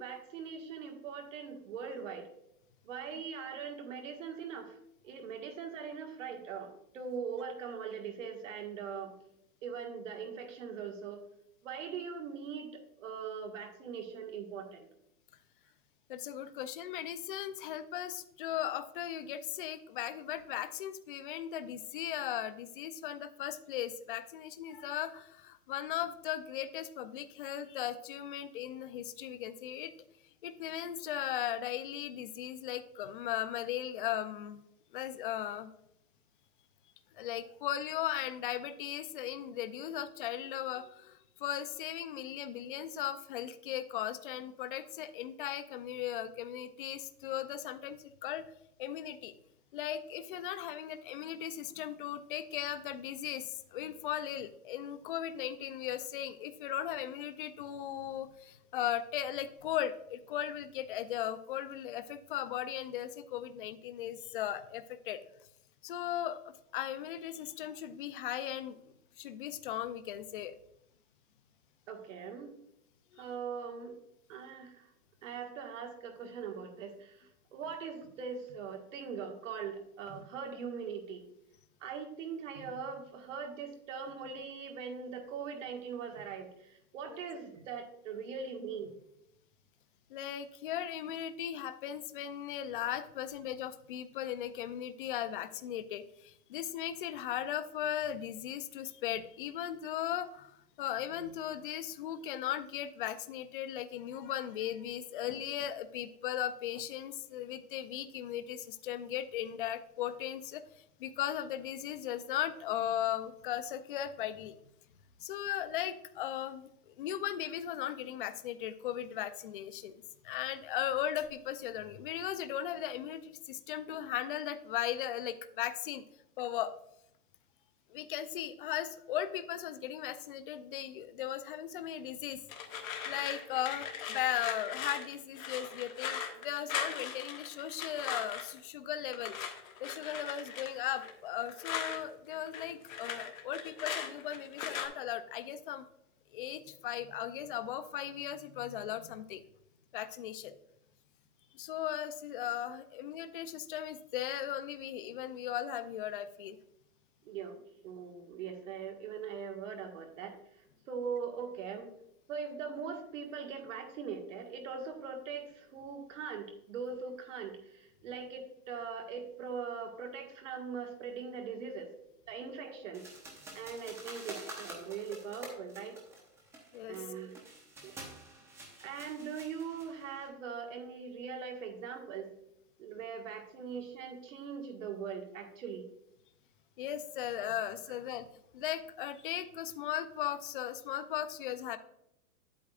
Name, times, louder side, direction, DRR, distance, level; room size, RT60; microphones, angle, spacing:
voice 1, 0.0-2.3 2.8-4.8 5.0-9.1 9.6-11.2 11.6-14.9 71.9-72.5 73.2-73.9 74.3-74.9 75.2-81.2 81.8-88.9 157.2-161.9 162.3-171.9 172.3-173.0 173.5-176.0 176.9-177.4 177.8-177.9 178.8-182.3 182.8-185.8, right 6 dB, 55° right, 3 dB, 1.7 m, -41 dB
voice 2, 16.1-29.9 30.4-34.6 34.9-35.7 37.1-48.5 48.8-49.4 49.7-65.2 65.8-68.8 69.2-70.5 73.1-73.2 87.1-87.2 90.1-114.6 115.2-120.0 120.2-126.0 126.4-126.7 127.9-132.4 133.0-139.4 139.8-145.9 146.3-149.4 149.9-150.5 151.5-156.6 176.7-177.0 186.8-188.3 188.5-191.8, left 11 dB, 40° left, 11 dB, 0.4 m, -37 dB
sound 1, 132.5-138.6 139.1-142.0 142.3-144.9, left 8 dB, 65° left, 1.5 m, -39 dB
sound 2, 172.9-180.3, right 1 dB, 5° right, 0.9 m, -48 dB
9.4 x 8.5 x 2.4 m, 0.79 s
hypercardioid pair, 155°, 44 cm